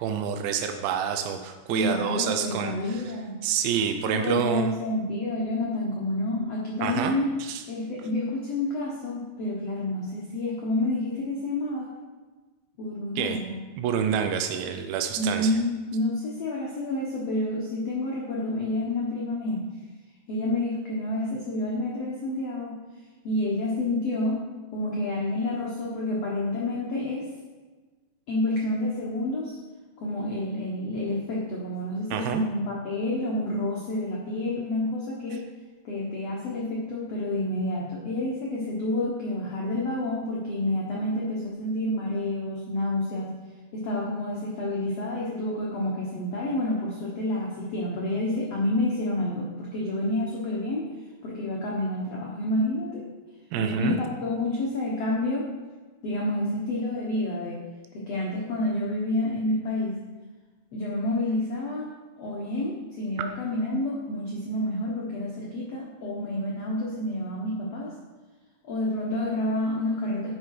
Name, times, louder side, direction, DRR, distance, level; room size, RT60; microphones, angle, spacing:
voice 1, 0.0-3.0 3.4-4.7 6.8-7.1 7.4-7.6 13.2-13.4 13.8-15.5 32.1-32.4 53.5-54.0, right 8 dB, 85° right, 6 dB, 2.1 m, -27 dB
voice 2, 1.7-3.4 4.0-7.3 7.7-11.9 12.8-13.5 15.2-19.7 20.3-22.8 23.2-24.4 24.7-27.3 28.3-29.6 30.0-35.5 35.8-43.3 43.7-50.9 51.2-53.1 53.6-55.5 56.0-57.6 57.9-60.0 60.7-61.9 62.2-67.9 68.6-70.3, left 1 dB, 85° left, -4 dB, 1.4 m, -29 dB
10.5 x 5.4 x 4.8 m, 1.3 s
omnidirectional pair, 4.9 m